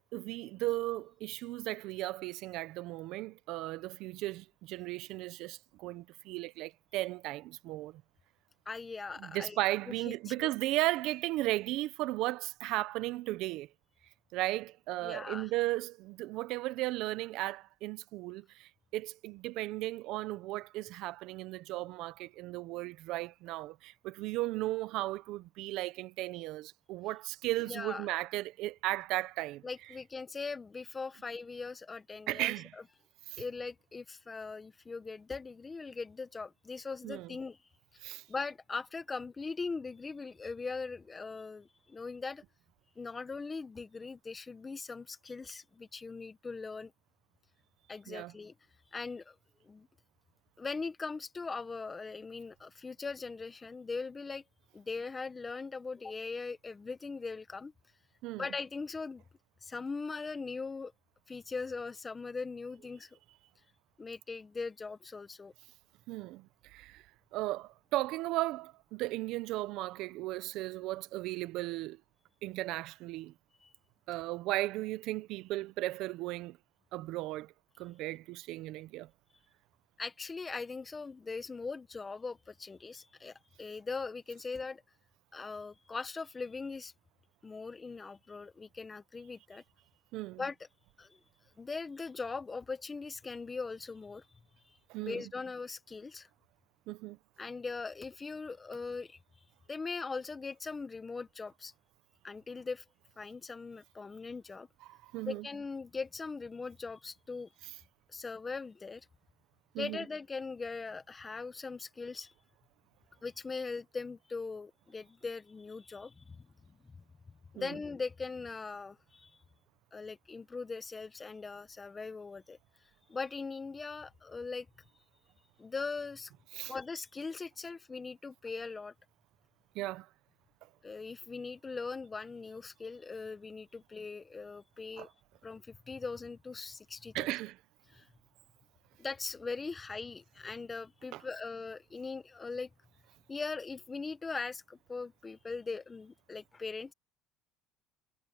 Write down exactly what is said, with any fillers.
we the issues that we are facing at the moment, uh, the future generation is just going to feel it like ten times more, I yeah, I despite being, appreciate you. because they are getting ready for what's happening today, right? Uh, Yeah, in the, the whatever they are learning at in school, it's depending on what is happening in the job market in the world right now. But we don't know how it would be like in ten years, what skills would yeah. matter i- at that time. Like we can say before five years or ten years, uh, eh, like if uh, if you get the degree, you'll get the job. This was the Hmm. thing. But after completing degree, we, we are uh, knowing that not only degree, there should be some skills which you need to learn Yeah. exactly. And when it comes to our, I mean, uh, future generation, they will be like they had learned about A I, everything they will come. But Hmm. I think so, some other new features or some other new things may take their jobs also. Hmm. Uh, talking about the Indian job market versus what's available internationally, uh, why do you think people prefer going abroad compared to staying in India? Actually, I think so. There is more job opportunities. Uh, Either we can say that uh, cost of living is more in abroad. We can agree with that. Hmm. But there, the job opportunities can be also more Hmm. based on our skills. Hmm. And uh, if you, uh, they may also get some remote jobs until they f- find some permanent job. They Hmm. can get some remote jobs to survive there. Later, Hmm. they can get, have some skills which may help them to get their new job. Hmm. Then they can uh, uh, like improve themselves and uh, survive over there. But in India, uh, like the s- for the skills itself, we need to pay a lot. Yeah. Uh, if we need to learn one new skill, uh, we need to play uh, pay from fifty thousand to sixty thousand. That's very high. And uh, people uh, in in- uh, like here, if we need to ask for people, they um, like parents,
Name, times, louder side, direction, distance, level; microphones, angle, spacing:
voice 1, 0.1-8.0 9.2-13.7 14.3-30.0 32.3-32.8 33.3-33.4 37.0-37.4 38.0-38.2 48.1-48.3 58.2-58.6 66.1-67.0 67.3-72.0 72.4-73.3 74.1-76.6 76.9-77.5 77.8-79.1 90.1-90.5 94.9-95.3 96.9-97.2 104.8-105.5 107.6-107.8 109.7-110.1 117.5-117.8 126.5-126.7 129.7-130.1 135.0-135.1 137.1-137.6 141.1-141.2, right 17 dB, 65° right, 1.2 m, -36 dB
voice 2, 8.6-9.6 10.0-10.5 15.0-15.5 27.7-28.1 29.6-32.5 33.4-37.6 37.9-38.0 38.3-42.4 42.9-46.9 47.9-48.5 48.9-49.3 49.6-49.9 50.6-54.4 54.7-57.7 58.4-59.2 59.6-60.9 61.3-63.2 64.0-65.5 73.6-73.7 80.0-84.8 85.3-86.9 87.4-89.6 90.4-90.5 91.0-91.2 91.6-94.3 95.0-96.3 97.4-99.2 99.7-101.7 102.2-102.8 103.2-104.7 105.2-107.5 108.1-109.1 109.8-112.3 113.2-116.4 117.5-119.3 119.9-122.6 123.1-124.7 125.6-126.3 126.6-128.9 130.8-135.1 135.4-137.3 137.9-138.1 139.0-142.7 143.3-146.9, left 4 dB, 20° left, 1.7 m, -40 dB
supercardioid pair, 100°, 0 cm